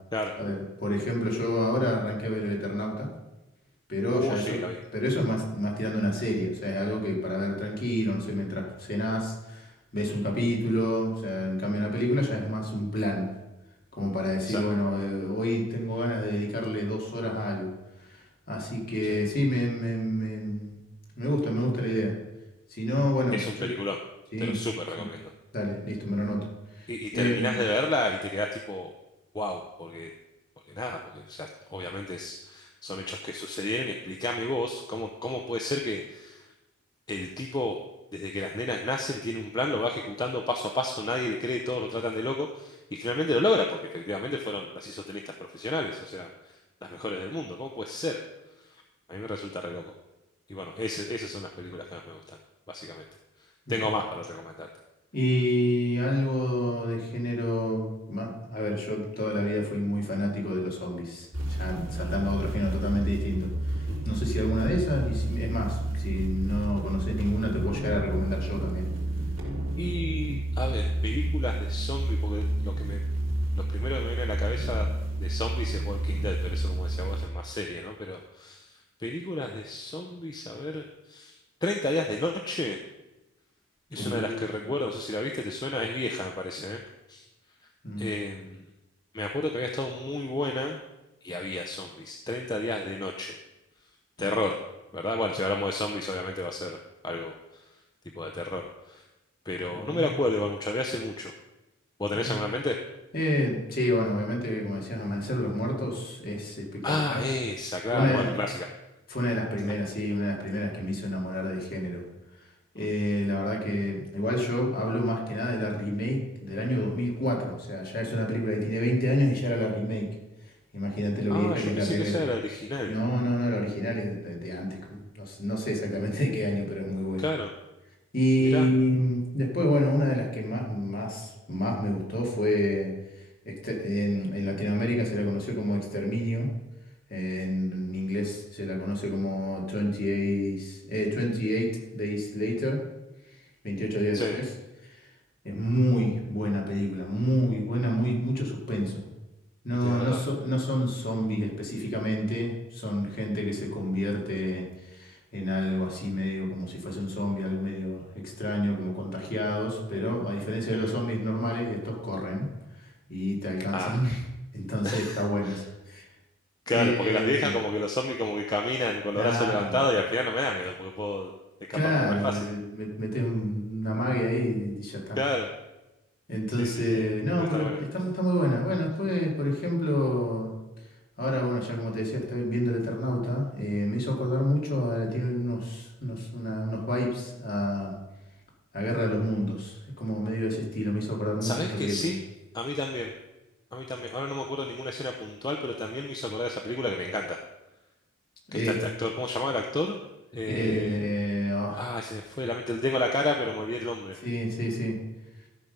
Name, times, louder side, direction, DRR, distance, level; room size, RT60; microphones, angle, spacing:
voice 1, 0.4-3.1 3.9-4.6 4.9-13.3 13.9-17.7 18.0-20.8 21.2-22.1 22.7-23.7 24.3-24.6 25.0-25.1 25.5-26.5 26.7-27.6 53.7-53.8 55.1-68.9 83.9-84.4 87.8-88.1 94.2-94.3 99.7-100.0 102.2-102.4 103.1-107.3 107.9-108.4 109.1-112.0 112.4-112.5 112.7-120.1 120.7-122.2 122.9-127.3 128.1-132.9 133.4-136.5 137.1-142.8 143.6-144.5 144.8-145.1 145.4-149.0 149.6-162.5 162.8-164.2 164.5-166.1 166.7-167.5 169.1-169.8 171.7-175.2 176.3-180.5 181.2-188.0 188.7-192.1 198.5-198.8 200.5-201.9 204.2-205.0, equal, 45° left, 0 dB, 2.3 m, -29 dB
voice 2, 4.1-4.8 10.1-10.2 14.5-14.6 19.1-19.2 23.3-24.0 24.4-25.3 26.9-28.9 29.3-30.1 30.7-36.5 37.1-37.8 38.1-45.2 45.5-48.2 48.7-48.8 49.1-49.9 50.5-52.4 52.7-53.0 53.7-54.7 69.8-73.0 73.5-74.9 75.2-82.8 83.9-86.8 87.1-87.2 88.0-88.7 89.1-90.8 91.2-93.4 94.2-94.6 94.9-96.8 97.0-97.6 98.2-99.0 99.5-101.3 102.0-102.8 106.8-108.7 112.8-112.9 121.3-122.9 127.2-127.5 128.4-128.7 144.1-144.4 149.8-150.3 160.7-160.9 163.7-164.0 164.8-165.6 166.7-171.3 171.7-172.4 175.1-175.5 176.6-177.0 177.4-177.8 191.4-192.2 192.5-193.1 193.7-197.4 198.5-200.0 200.3-201.0 201.7-204.2, left 2 dB, 20° left, 3 dB, 0.6 m, -31 dB
sound 1, 61.3-77.3, right 1 dB, 85° right, 2.7 m, -30 dB
13.5 x 6.1 x 5.5 m, 0.99 s
head